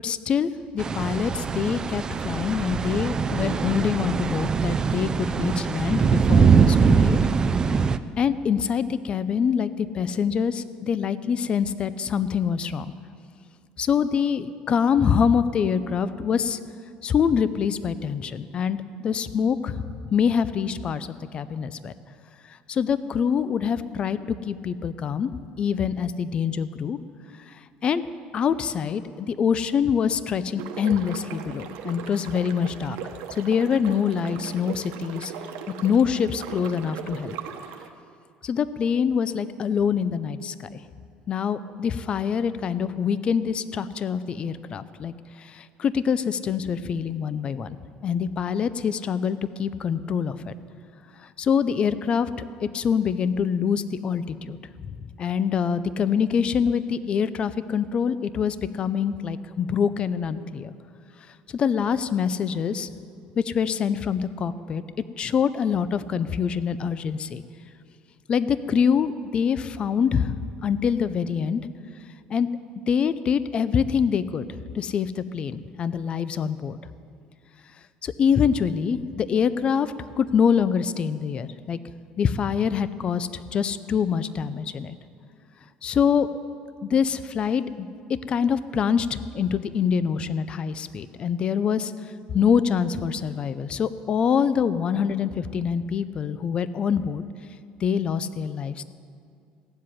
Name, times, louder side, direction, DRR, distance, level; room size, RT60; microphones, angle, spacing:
voice 1, 0.0-7.2 8.2-12.9 13.8-16.6 17.0-19.8 20.1-21.9 22.5-25.3 25.6-27.0 27.5-28.1 28.3-33.0 33.3-35.3 35.8-37.4 38.4-40.8 41.3-47.8 48.0-50.6 51.2-52.3 52.6-54.6 54.9-60.7 61.5-62.9 63.4-64.8 65.2-67.4 68.3-71.6 72.3-72.5 72.9-74.5 74.7-76.8 78.0-81.8 82.2-85.0 85.8-86.3 86.8-87.9 88.3-97.2 97.8-98.8, left 7 dB, 35° left, 14 dB, 0.5 m, -25 dB
Storm from indoors, 0.8-8.0, right 5 dB, 25° right, 0.5 m, -22 dB
sound 1, 30.6-37.9, right 7 dB, 90° right, 1.1 m, -38 dB
16.0 x 7.7 x 9.7 m, 2.3 s
cardioid pair, 140°, 3 cm